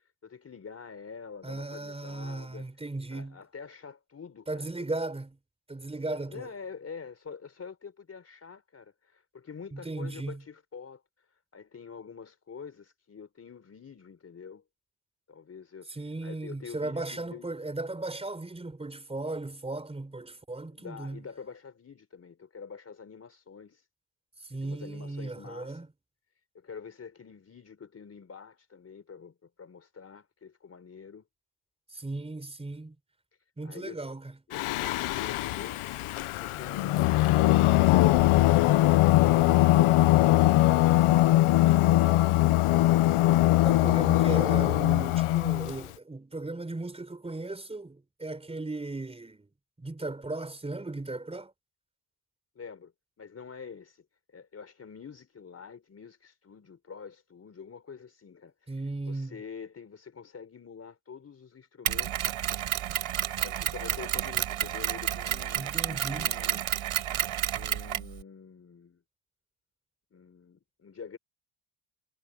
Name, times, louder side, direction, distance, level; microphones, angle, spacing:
voice 1, 0.2-2.6 3.1-4.9 6.1-14.6 15.3-17.5 20.7-23.9 24.6-25.9 26.5-31.3 33.6-34.0 34.5-35.8 52.5-52.9 53.2-54.0 54.3-62.3 63.4-66.7 67.5-69.0 70.1-71.2, left 6 dB, 30° left, 4.2 m, -46 dB
voice 2, 1.4-3.4 4.5-5.4 5.7-6.5 9.7-10.4 15.9-21.2 24.4-25.9 31.9-33.0 33.6-34.3 43.6-49.5 49.8-51.5 58.7-59.4 65.5-66.3, right 2 dB, 10° right, 4.6 m, -36 dB
Singing, 34.5-45.9, left 16 dB, 80° left, 0.8 m, -22 dB
Mechanisms, 61.9-68.1, right 11 dB, 75° right, 5.1 m, -30 dB
cardioid pair, 160°, 49 cm